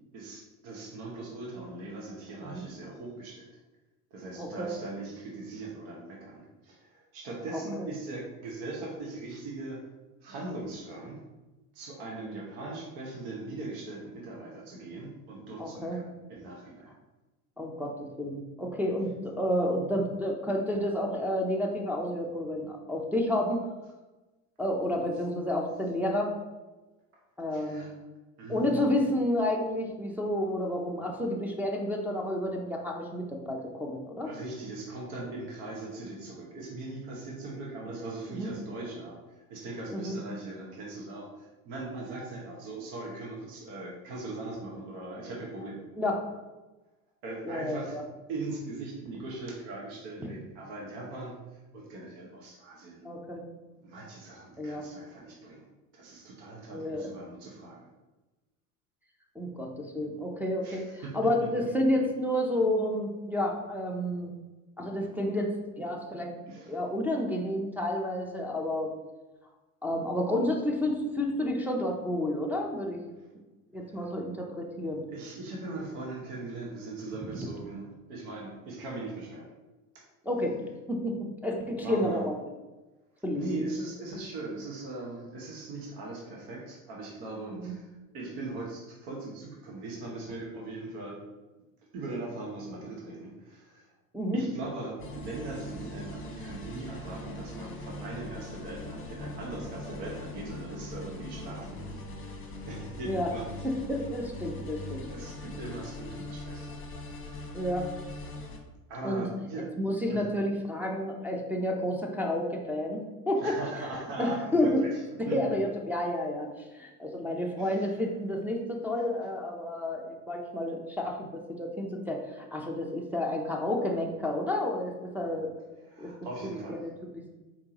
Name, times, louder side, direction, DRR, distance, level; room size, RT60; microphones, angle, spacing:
voice 1, 0.1-3.5 4.1-9.8 10.2-11.2 11.7-16.9 27.5-27.9 28.4-28.9 34.2-39.2 39.5-45.8 47.2-48.0 48.3-53.0 53.8-55.6 55.9-57.9 60.6-61.3 66.5-66.8 73.9-74.1 75.1-79.5 79.9-80.0 81.8-82.3 83.3-87.8 88.1-91.2 91.9-93.9 94.3-101.9 102.7-103.7 105.1-106.8 107.2-107.5 108.9-109.7 110.1-110.4 113.4-115.3 117.6-117.9 125.8-126.8, right 2 dB, 60° right, -2 dB, 1.4 m, -40 dB
voice 2, 4.4-4.7 7.7-7.8 15.6-16.0 17.6-23.6 24.6-26.3 27.4-27.9 28.5-34.3 38.3-38.5 39.9-40.2 46.0-46.2 47.4-48.0 50.2-50.3 53.0-53.4 54.6-54.9 56.7-57.1 59.4-64.3 64.8-66.3 66.7-68.9 69.8-73.0 73.7-75.0 80.2-81.2 81.4-82.4 83.2-83.5 87.6-87.7 94.1-94.4 103.0-103.3 103.6-105.0 107.5-107.9 109.0-109.2 109.8-113.6 114.2-114.8 115.2-116.5 116.7-125.6 126.0-126.1 126.4-126.5 126.8-126.9, left 1 dB, 5° right, -2 dB, 0.5 m, -30 dB
sound 1, 95.0-108.6, left 2 dB, 25° left, 1.0 m, -41 dB
4.6 x 3.5 x 2.9 m, 1.1 s
hypercardioid pair, 85°, 47 cm